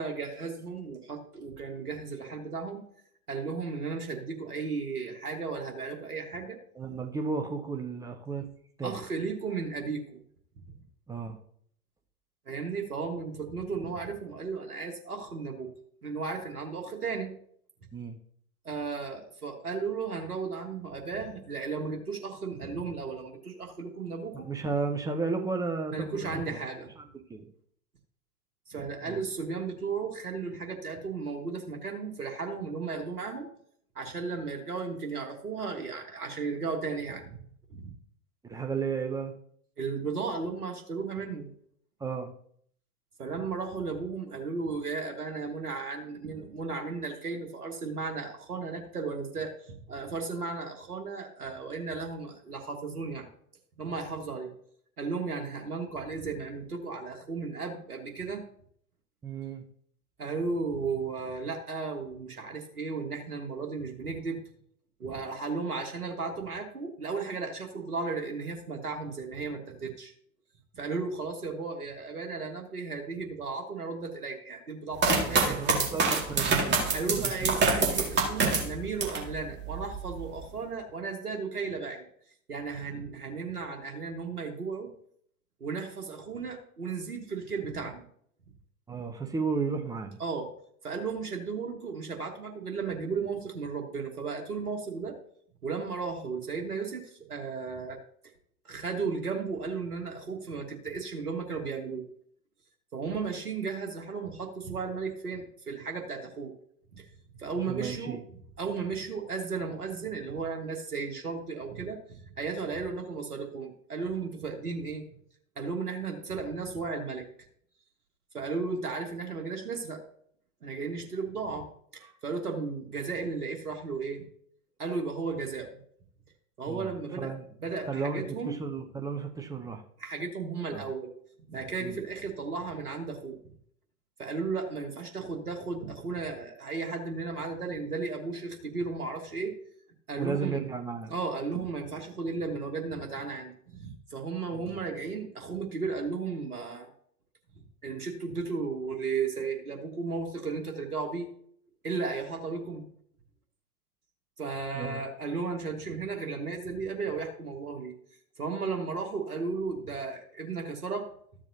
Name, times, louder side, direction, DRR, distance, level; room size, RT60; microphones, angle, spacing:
voice 1, 0.0-2.8 3.3-6.6 8.8-10.2 10.6-10.7 12.5-15.7 16.0-17.3 18.6-24.5 25.9-26.9 28.7-33.5 33.9-37.4 37.7-37.9 39.8-41.5 43.2-53.3 53.8-54.5 55.0-58.4 60.2-64.4 65.0-70.1 70.7-75.9 76.9-82.0 82.5-84.9 85.6-88.0 90.2-90.5 90.8-95.2 95.6-98.0 98.6-102.0 102.9-106.5 106.9-107.1 107.4-108.2 108.6-115.1 115.6-117.2 118.3-120.0 120.6-121.7 121.9-124.2 124.8-125.8 126.6-127.3 127.6-128.6 130.0-131.1 131.5-133.4 134.2-139.5 140.1-140.6 141.1-146.9 147.5-151.3 151.8-152.9 154.4-157.9 158.4-161.1, right 4 dB, 80° right, 2 dB, 1.6 m, -35 dB
voice 2, 6.7-8.5 8.8-9.0 11.1-11.4 17.9-18.2 24.3-26.6 27.3-27.5 29.0-29.2 38.4-39.3 42.0-42.3 59.2-59.7 75.1-76.9 77.2-77.4 88.9-90.2 107.7-108.2 126.7-126.9 127.2-127.5 127.9-129.8 130.7-130.8 131.8-132.0 140.2-141.1 144.5-144.7 154.7-155.0, right 4 dB, 10° right, 4 dB, 0.6 m, -34 dB
sound 1, 75.0-79.3 79.7-80.4, right 3 dB, 25° right, 2.2 m, -26 dB
13.5 x 7.2 x 2.7 m, 0.63 s
figure-of-eight pair, 100°, 45 cm